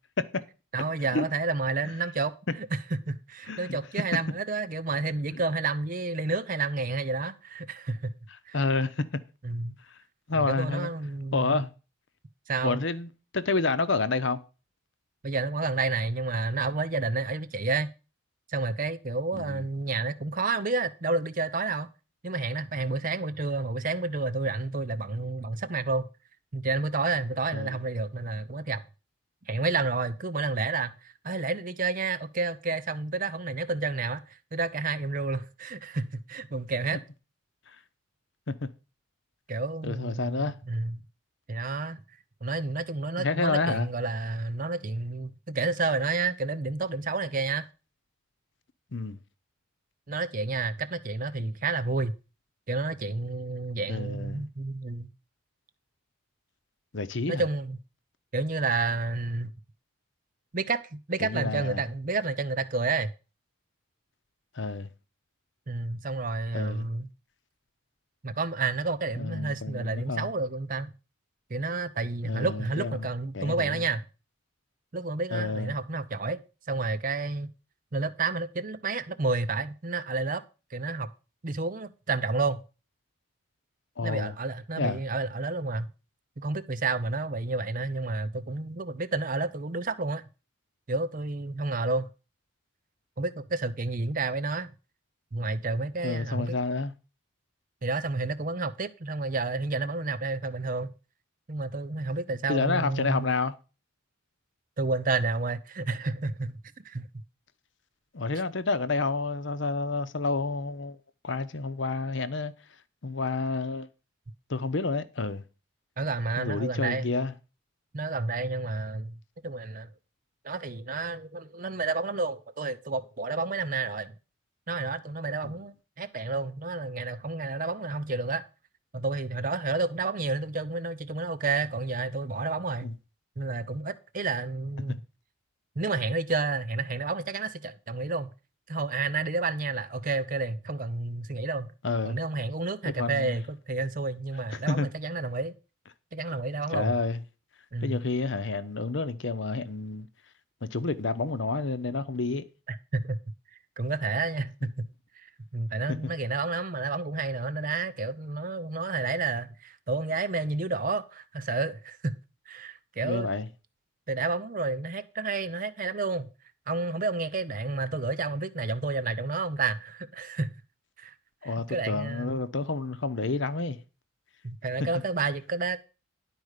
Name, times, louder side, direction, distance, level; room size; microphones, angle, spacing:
voice 1, 0.7-2.3 2.6-8.1 8.5-8.6 9.4-9.7 10.3-11.7 12.5-12.8 15.2-17.9 18.5-21.9 22.2-26.1 26.5-28.8 29.5-37.0 39.5-41.0 41.5-42.0 42.4-47.6 50.1-52.1 52.7-55.1 57.3-57.8 58.3-59.5 60.5-63.1 65.7-67.1 68.2-70.9 71.5-74.0 74.9-76.4 76.7-77.5 77.9-80.4 80.7-81.1 81.4-82.6 84.0-85.9 86.4-90.2 90.9-92.1 93.2-94.7 95.3-96.6 97.8-100.9 101.5-103.3 104.8-106.6 106.8-107.1 116.0-117.1 117.9-119.1 119.4-119.9 120.4-124.1 124.7-128.4 128.9-132.9 133.4-135.0 135.8-138.3 138.7-141.7 142.0-145.5 146.1-146.9 147.7-148.0 152.7-153.2 153.8-154.9 155.5-162.2 162.5-163.3 164.1-166.3 166.7-170.5 171.0-171.1 171.4-172.4 174.4-175.8, right 3 dB, 40° right, 0.7 m, -30 dB
voice 2, 3.5-3.8 5.3-5.4 8.5-9.2 10.3-10.9 11.3-11.7 12.6-14.4 19.3-19.6 27.5-27.8 38.5-38.7 39.8-40.5 43.2-43.9 48.9-49.2 53.9-54.4 56.9-57.5 61.2-61.8 64.5-64.9 66.5-66.9 69.2-70.3 72.2-73.1 73.3-73.8 75.3-75.7 84.0-84.3 84.8-85.0 96.0-96.9 102.5-103.5 108.1-111.0 111.2-112.5 113.0-113.9 114.5-115.4 116.4-117.3 125.4-125.5 132.8-132.9 134.9-135.0 141.8-142.2 142.8-143.3 144.7-144.9 146.7-147.2 147.8-150.1 150.6-152.4 155.9-156.1 163.0-163.5 171.4-173.8 174.8-174.9, left 3 dB, 60° left, 0.8 m, -29 dB
11.0 x 4.8 x 6.6 m
head